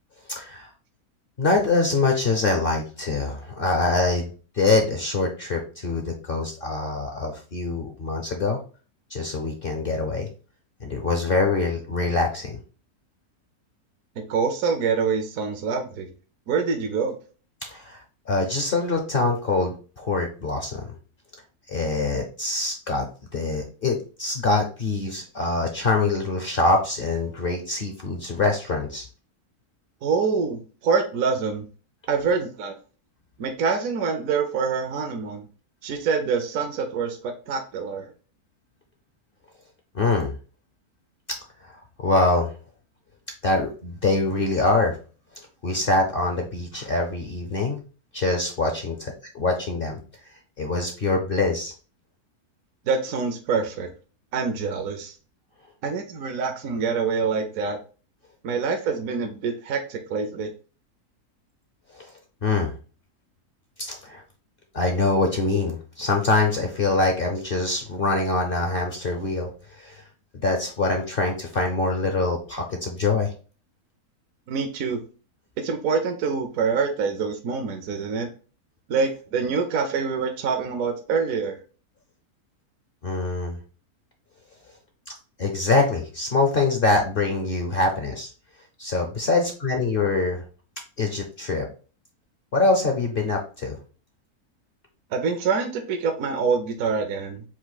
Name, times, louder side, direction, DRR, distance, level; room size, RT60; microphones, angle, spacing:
voice 1, 0.3-0.7 1.4-4.3 4.5-8.6 9.1-10.3 10.8-12.6 17.6-20.9 21.7-23.1 23.3-29.1 39.9-40.3 41.3-41.4 41.6-41.7 42.0-42.5 43.4-45.0 45.6-47.8 48.1-50.0 50.6-51.7 61.9-62.1 62.4-62.7 63.8-64.2 64.7-69.5 69.8-70.0 70.4-73.3 83.0-83.6 85.1-85.2 85.4-88.3 88.8-90.4 91.0-91.7 92.5-93.8, left 3 dB, 50° left, 3 dB, 0.7 m, -24 dB
voice 2, 14.3-16.1 16.5-17.1 30.0-31.7 32.1-32.8 33.4-35.5 35.8-38.1 52.9-53.9 54.3-55.1 55.8-57.8 58.4-60.5 74.5-75.0 75.6-78.3 78.9-81.6 95.1-97.4, right 5 dB, 65° right, 4 dB, 1.0 m, -25 dB
4.5 x 2.6 x 3.9 m, 0.37 s
omnidirectional pair, 1.6 m